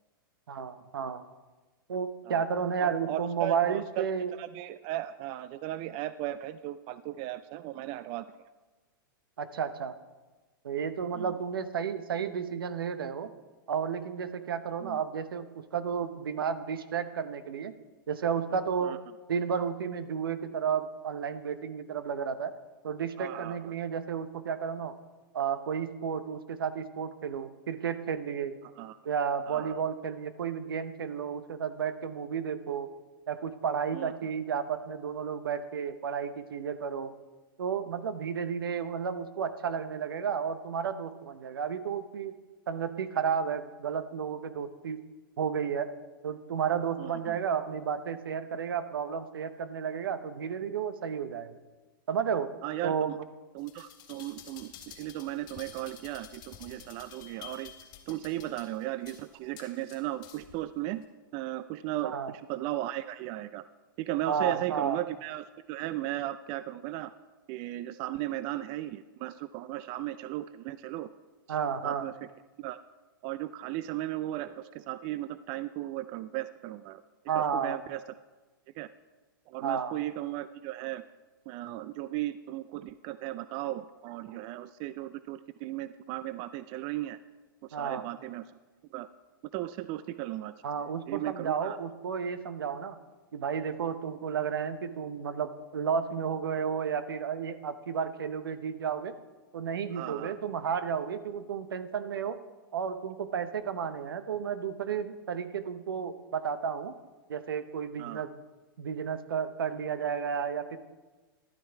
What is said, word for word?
हाँ हाँ। तो क्या हाँ। करो ना यार, और और उसको उसका मोबाइल उसका पे। जितना भी ऐ- हाँ, जितना भी ऐप वैप है, जो फालतू के ऐप्स हैं वो मैंने हटवा दिए हैं। अच्छा अच्छा। तो ये तो मतलब हम्म। तुमने सही सही डिसीजन ले रहे हो। और लेकिन जैसे क्या करो ना, हम्म। अब जैसे उसका तो दिमाग डिस्ट्रैक्ट करने के लिए, जैसे उसका तो हम्म। हम्म। दिन भर उसी में जुए की तरफ, ऑनलाइन बेटिंग की तरफ लगा रहता है। तो हाँ डिस्ट्रैक्ट हाँ करने के हाँ लिए जैसे उसको क्या करो ना, आ, कोई स्पोर्ट, उसके साथ स्पोर्ट खेलो, क्रिकेट खेल लिए हाँ या हाँ। वॉलीबॉल खेल लिए, कोई भी गेम खेल लो, उसके साथ बैठ के मूवी देखो, या कुछ पढ़ाई का हम्म। चीज आपस में दोनों लोग बैठ के पढ़ाई की चीजें करो। तो मतलब धीरे धीरे मतलब उसको अच्छा लगने लगेगा और तुम्हारा दोस्त बन जाएगा। अभी तो उसकी संगति खराब है, गलत लोगों के दोस्ती हो गई है। तो तुम्हारा दोस्त बन हम्म। जाएगा, अपनी बातें शेयर करेगा, प्रॉब्लम शेयर करने लगेगा, तो धीरे धीरे वो सही हो जाएगा। समझ रहे हो? हाँ यार, तुम तो तुम तो तुम तुम इसीलिए तो मैंने तुम्हें कॉल किया कि तुम मुझे सलाह दोगे। और तुम सही बता रहे हो यार, ये सब चीजें करने से ना कुछ तो उसमें अ, कुछ ना हाँ कुछ बदलाव आएगा ही आएगा। ठीक है, मैं उसे हाँ ऐसा ही करूंगा हाँ कि मैं उसको जो है, मैं अब क्या करूंगा ना, कि जो सामने मैदान है ही, मैं उसको कहूंगा शाम में चलो खेलने चलो, हाँ साथ में हाँ उसके खेलूंगा। और जो खाली समय में वो रह- उसके साथ ही मतलब टाइम को वो करूँ, व्यस्त करूंगा। ठीक है, उसको व्य- हाँ व्यस्त रखूंगा। ठीक है। और मैं उसको हाँ ये कहूंगा कि जो है अ, जो भी तुमको दिक्कत है बताओ, और जो है उससे जो जो जो उसके दिल में दिमाग में बातें चल रही हैं, वो सारे हाँ बातें मैं उससे कहूंगा। मतलब उससे दोस्ती कर लूंगा अच्छे हाँ। से, उसको यही मैं समझाओ, करूंगा। उसको ये समझाओ ना कि भाई देखो, तुमको लग रहा है कि तुम मतलब लॉस में हो गए हो, या फिर ये अब की बार खेलोगे जीत जाओगे, तो नहीं हाँ जीतोगे, हाँ तुम हार जाओगे, क्योंकि तुम टेंशन में हो और तुमको पैसे कमाने हैं। तो मैं दूसरे तरीके तुमको बताता हूँ, जैसे कोई हाँ बिजनेस बिजनेस कर, कर लिया जाएगा, या फिर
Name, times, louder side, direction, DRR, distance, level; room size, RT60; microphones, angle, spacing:
voice 1, 0.5-1.2 1.9-4.3 9.4-9.9 10.6-13.3 13.7-17.7 18.1-19.0 19.3-22.5 22.8-24.9 25.3-28.6 29.0-32.9 33.3-37.1 37.6-42.3 42.7-45.0 45.4-45.9 46.2-51.5 52.1-52.5 52.8-53.2 62.0-62.3 64.3-65.0 71.5-72.0 77.3-77.8 79.6-79.9 87.7-88.0 90.6-93.0 93.3-99.1 99.5-102.4 102.7-106.9 107.3-108.3 108.8-110.8, right 7 dB, 80° right, 11 dB, 0.8 m, -32 dB
voice 2, 2.8-4.0 4.3-8.3 11.1-11.4 14.8-15.0 18.8-19.0 23.2-23.7 28.8-29.0 29.5-29.8 33.9-34.1 47.0-47.4 52.6-53.2 53.5-57.7 58.1-61.0 61.3-63.6 64.0-67.1 67.5-71.1 71.8-72.1 72.6-72.8 73.2-77.0 77.3-78.0 78.8-78.9 79.5-81.0 81.5-87.2 87.6-88.5 88.9-89.1 89.5-90.5 91.1-91.8 99.9-100.4 108.0-108.3, right 14 dB, 40° right, 14 dB, 0.4 m, -36 dB
sound 1, 53.6-60.6 61.0-61.1, left 8 dB, 40° left, 1.8 m, -50 dB
12.0 x 9.3 x 4.5 m, 1.2 s
hypercardioid pair, 115°, 12 cm